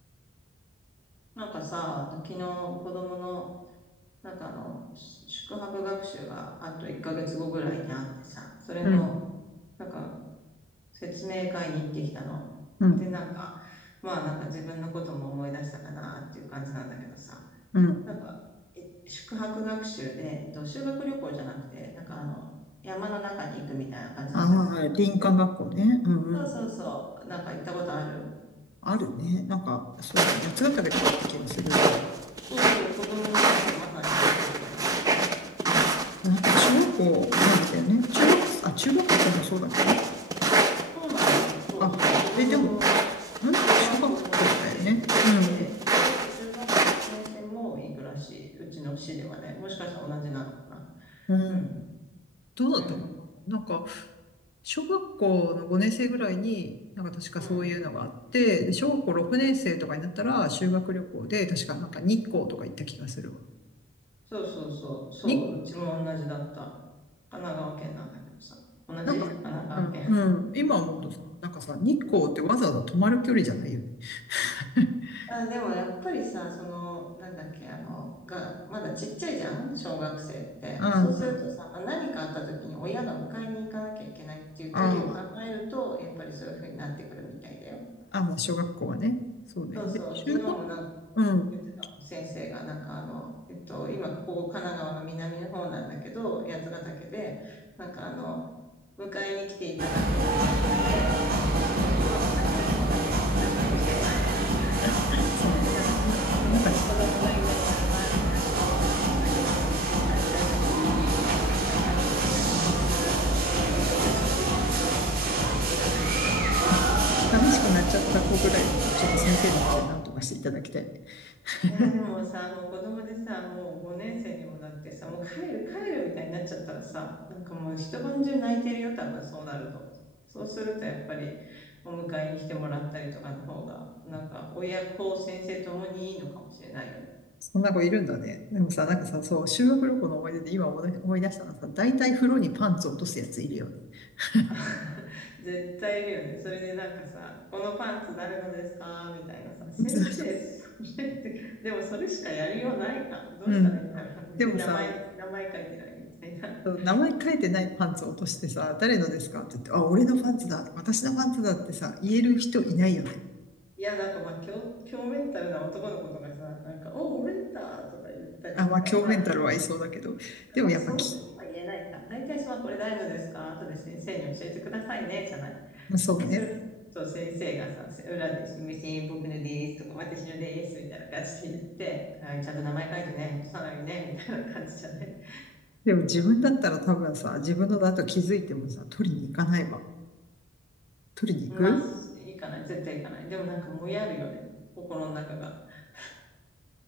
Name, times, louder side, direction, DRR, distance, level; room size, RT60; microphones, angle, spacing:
voice 1, 1.4-3.5 4.2-9.1 9.8-10.1 10.9-12.4 13.0-17.4 18.1-18.3 18.7-22.5 22.8-24.6 26.3-28.3 32.4-35.3 40.9-42.9 43.6-45.1 45.4-45.7 46.0-51.7 52.7-53.0 57.4-57.7 64.3-66.7 67.3-68.6 68.9-70.1 70.9-71.1 72.0-72.1 75.3-87.8 89.7-90.8 91.5-98.4 99.0-104.8 105.7-105.9 106.4-115.9 121.7-129.8 130.3-137.1 144.5-156.8 163.8-169.3 170.5-171.0 171.3-175.9 176.2-176.5 176.9-185.5 191.5-194.4 194.8-196.1, equal, 10° left, -2 dB, 2.5 m, -35 dB
voice 2, 24.3-26.5 28.8-32.0 36.2-40.0 41.8-41.9 42.4-42.7 43.4-45.7 51.3-51.8 52.6-53.1 53.5-54.1 54.7-63.4 65.2-65.4 69.1-69.3 69.7-71.1 71.4-75.3 80.8-81.2 84.7-85.1 88.1-89.2 89.6-90.0 90.3-90.6 91.2-91.6 104.8-106.2 106.5-106.6 117.3-121.9 137.5-144.5 149.9-150.2 153.5-153.8 154.4-154.9 156.6-163.2 168.6-171.1 175.9-176.4 185.8-189.8 191.2-191.8, left 2 dB, 55° left, 11 dB, 0.7 m, -26 dB
sound 1, 30.1-32.0 32.4-37.7 38.0-38.5 38.8-45.5 45.8-47.3, right 2 dB, 20° right, 0.7 m, -24 dB
sound 2, 99.8-119.8, right 1 dB, 50° right, 1.9 m, -25 dB
17.5 x 6.8 x 5.0 m, 1.1 s
head